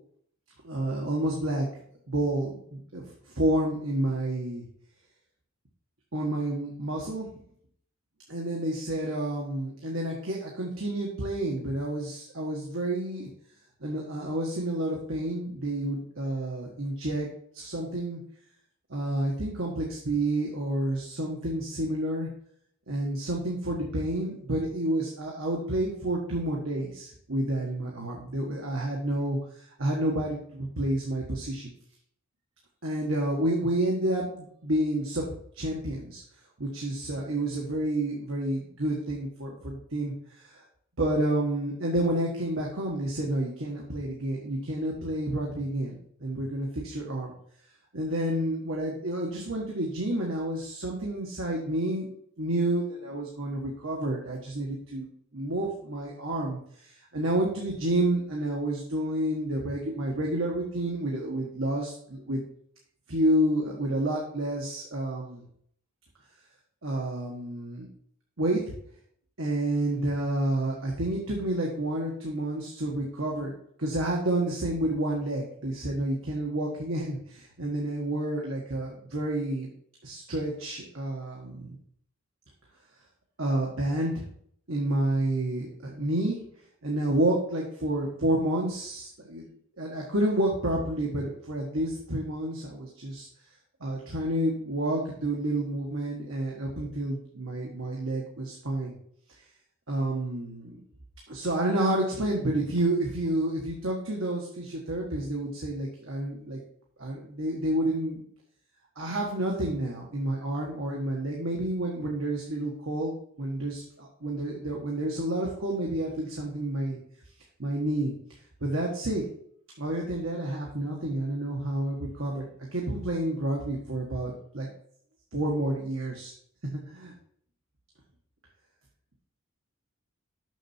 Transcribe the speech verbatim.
uh, almost black ball form in my on my muscle, and then they said, um, and then I can I continued playing, but I was I was very and I was in a lot of pain. They would uh, inject something, uh, I think complex B or something similar, and something for the pain. But it was I, I would play for two more days with that in my arm. There, wa- I had no I had nobody to replace my position, and uh, we we ended up being sub champions, which is uh, it was a very very good thing for for the team. But um, and then when I came back home, they said, no, you cannot play it again. You cannot play rugby again, and we're gonna fix your arm. And then what I, you know, I just went to the gym, and I was something inside me knew that I was going to recover. I just needed to move my arm, and I went to the gym, and I was doing the regu- my regular routine with with lost with few with a lot less um, um, weight, and uh, I think it took me like one or two months to recover because I had done the same with one leg. They said, no, you cannot walk again, and then I wore like a very stretch um, uh, band in my uh, knee, and I walked like for four months. I, I couldn't walk properly, but for at least three months, I was just uh, trying to walk, do a little movement, and up until my my leg was fine. um so I don't know how to explain it, but if you if you if you talk to those physiotherapists, they would say like I'm like I, they they wouldn't. I have nothing now in my arm or in my leg. Maybe when when there's little cold, when there's uh, when there, there when there's a lot of cold, maybe I feel something in my my knee, but that's it. Other than that, I have nothing. I don't know how I recovered. I kept on playing rugby for about like four more years.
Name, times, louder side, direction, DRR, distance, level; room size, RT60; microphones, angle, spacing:
voice 1, 0.6-1.7 2.1-3.0 3.3-4.6 6.1-7.3 8.3-13.3 13.8-17.3 17.5-18.2 18.9-22.3 22.9-29.4 29.8-31.7 32.8-35.2 35.5-36.2 36.6-40.6 41.0-47.3 47.9-52.1 52.4-55.1 55.3-62.4 63.1-65.4 66.8-67.9 68.4-68.6 69.4-79.7 80.0-81.8 83.4-84.1 84.7-86.4 86.8-93.3 93.8-99.0 99.9-100.8 101.3-106.6 107.0-108.2 109.0-117.0 117.6-118.1 118.6-119.2 119.8-124.7 125.3-126.3 126.7-127.1, right 1 dB, 75° right, -2 dB, 1.4 m, -29 dB
6.7 x 6.4 x 4.4 m, 0.65 s
head